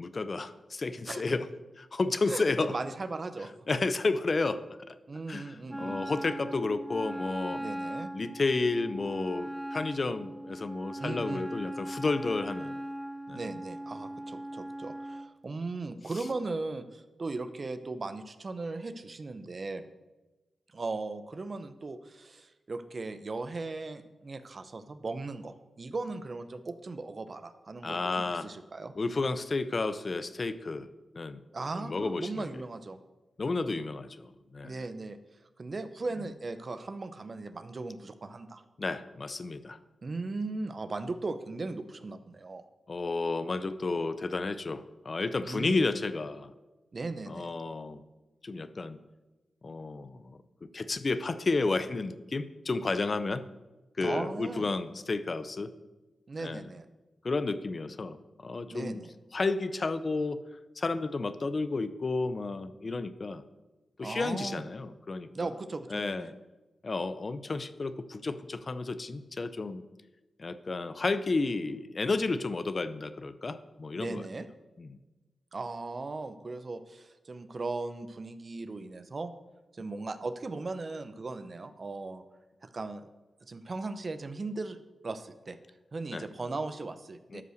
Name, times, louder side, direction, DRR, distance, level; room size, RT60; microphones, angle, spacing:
voice 1, 0.0-1.5 1.8-2.7 3.7-4.6 4.9-5.0 5.3-7.6 8.1-12.8 13.3-13.4 27.8-28.5 29.0-30.9 31.1-31.4 31.8-32.5 33.4-34.1 34.5-34.8 38.8-39.8 42.9-46.5 47.3-48.0 48.4-49.0 49.6-50.4 50.7-53.4 54.0-55.7 56.4-56.7 57.2-59.1 59.3-60.4 60.8-63.4 64.0-65.5 65.9-66.3 66.8-69.8 70.4-74.2 74.8-75.0 86.1-86.2 87.3-87.4, left 3 dB, 50° left, 12 dB, 0.7 m, -31 dB
voice 2, 2.3-3.7 5.1-6.0 7.5-8.1 11.0-11.5 13.3-19.8 20.7-28.9 31.5-33.0 34.6-35.2 35.6-38.6 40.0-42.6 45.4-45.9 46.9-47.5 54.0-54.7 56.3-56.9 58.7-59.1 64.0-64.7 65.3-66.3 74.0-74.5 75.5-79.3 79.7-82.2 82.6-83.0 83.5-84.8 85.0-85.6 85.9-87.4, right 3 dB, 50° right, 11 dB, 0.8 m, -38 dB
Wind instrument woodwind instrument, 5.7-15.3, right 1 dB, 10° right, 0.7 m, -39 dB
12.5 x 5.5 x 6.5 m, 1.1 s
cardioid pair, 45°, 0 cm